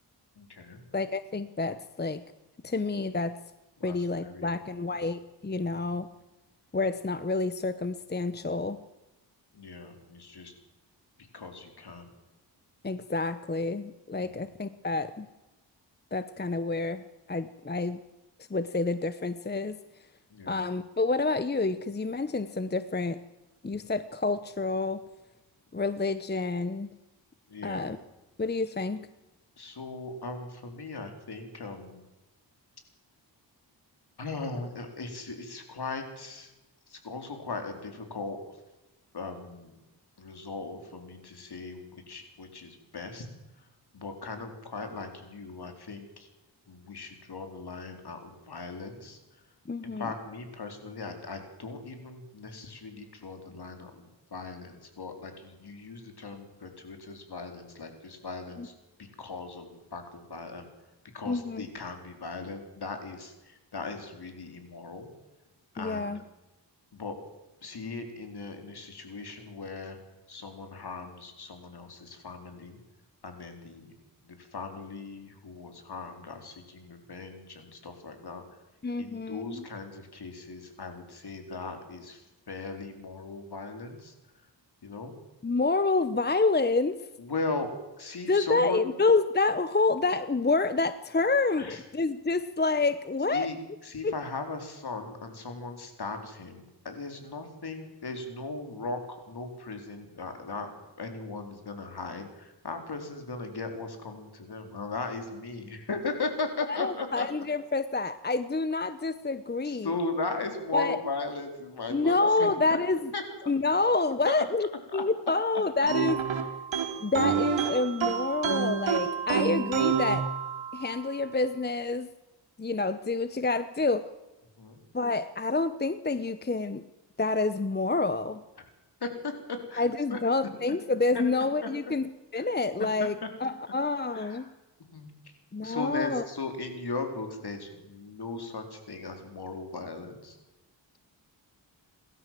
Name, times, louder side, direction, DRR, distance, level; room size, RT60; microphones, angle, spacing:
voice 1, 0.4-0.8 3.8-5.0 5.6-5.9 9.5-10.5 11.3-12.1 14.2-14.4 20.3-20.6 27.5-27.9 29.6-32.0 34.2-36.5 36.9-38.4 39.1-39.8 40.2-43.3 43.6-43.7 43.9-46.3 46.7-49.2 49.8-58.7 59.0-60.7 61.1-65.1 65.7-66.1 66.9-67.1 67.6-70.0 70.3-72.8 73.2-73.9 74.2-78.4 79.0-84.1 84.8-85.1 87.2-88.9 91.6-91.8 93.3-93.6 93.8-100.7 101.0-107.3 109.6-112.8 113.1-113.5 114.2-114.4 114.9-115.0 124.6-124.8 129.0-129.8 130.1-130.2 131.1-131.2 131.6-131.9 132.3-132.5 132.8-133.3 134.1-134.5 134.9-135.3 135.6-140.4, left 3 dB, 60° left, 6 dB, 4.3 m, -38 dB
voice 2, 0.9-2.2 2.6-3.4 3.8-6.1 6.7-8.8 12.8-15.3 16.1-17.0 17.3-18.0 18.5-19.8 20.5-23.2 23.6-25.0 25.7-26.9 27.6-28.0 28.4-29.1 49.7-50.1 58.6-58.7 61.3-61.7 65.8-66.2 78.8-79.6 85.4-87.0 88.3-93.5 94.0-94.1 106.7-109.9 110.7-111.0 111.9-113.1 113.5-114.7 114.9-116.2 117.0-120.3 120.7-122.1 122.6-124.1 124.9-126.8 127.2-128.4 129.8-134.5 135.5-136.2, left 3 dB, 20° left, 13 dB, 0.9 m, -28 dB
sound 1, 115.9-120.9, right 7 dB, 90° right, 2.8 m, -28 dB
28.5 x 13.0 x 7.7 m, 1.0 s
cardioid pair, 65°, 44 cm